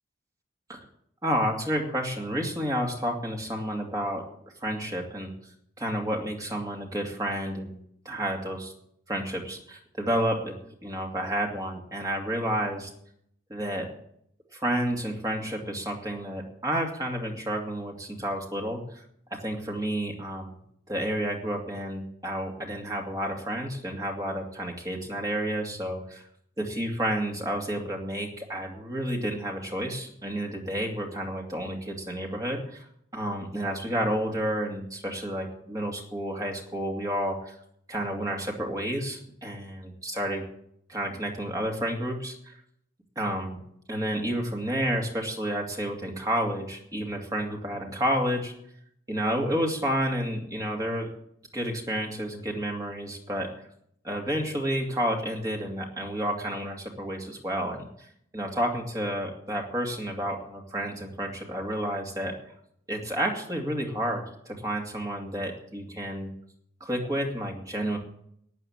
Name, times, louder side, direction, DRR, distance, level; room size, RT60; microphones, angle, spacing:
voice 1, 1.2-4.2 4.6-5.3 5.8-7.8 8.0-8.7 9.1-10.6 10.8-12.9 13.5-13.9 14.5-19.0 19.3-20.5 20.9-26.3 26.6-32.9 33.1-37.6 37.9-40.4 40.9-42.5 43.2-43.6 43.9-48.5 49.1-51.1 51.5-53.5 54.0-58.1 58.3-62.3 62.9-66.3 66.8-68.0, equal, 15° right, 1 dB, 2.4 m, -30 dB
12.5 x 8.8 x 8.7 m, 0.70 s
head